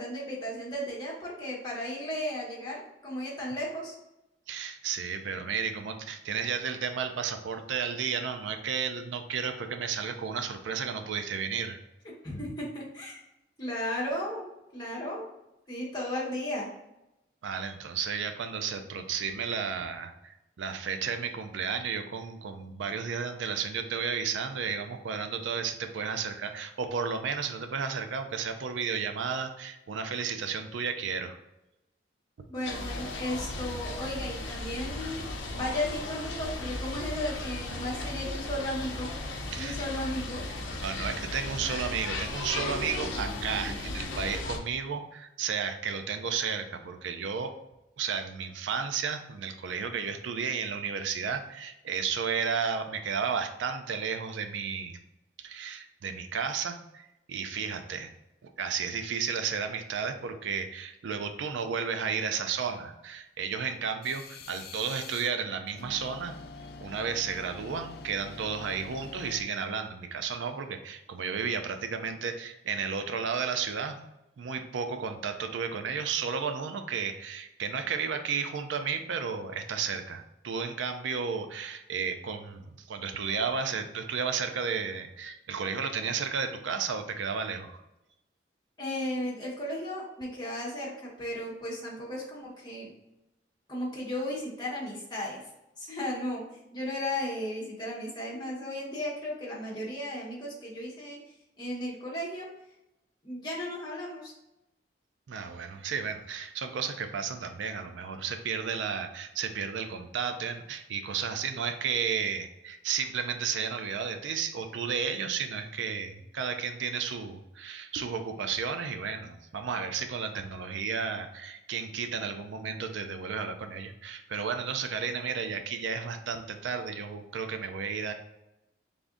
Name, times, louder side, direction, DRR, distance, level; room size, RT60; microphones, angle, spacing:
voice 1, 0.0-3.9 12.2-13.2 13.6-14.4 14.7-15.3 15.7-16.7 32.5-35.2 35.5-39.1 39.6-40.4 88.8-92.9 93.7-95.5 95.8-101.2 101.6-102.5 103.2-104.3, left 1 dB, 25° left, -5 dB, 1.0 m, -35 dB
voice 2, 4.5-11.8 17.4-31.4 32.4-32.5 39.5-39.8 40.8-47.5 48.0-55.0 55.4-58.1 58.6-66.3 66.8-74.0 74.4-87.8 105.3-128.1, right 6 dB, 85° right, 7 dB, 0.4 m, -33 dB
sound 1, 32.7-44.6, left 2 dB, 90° left, 0.6 m, -36 dB
sound 2, 64.0-65.3 65.7-69.4, left 4 dB, 55° left, 0.3 m, -45 dB
3.5 x 2.6 x 3.6 m, 0.90 s
head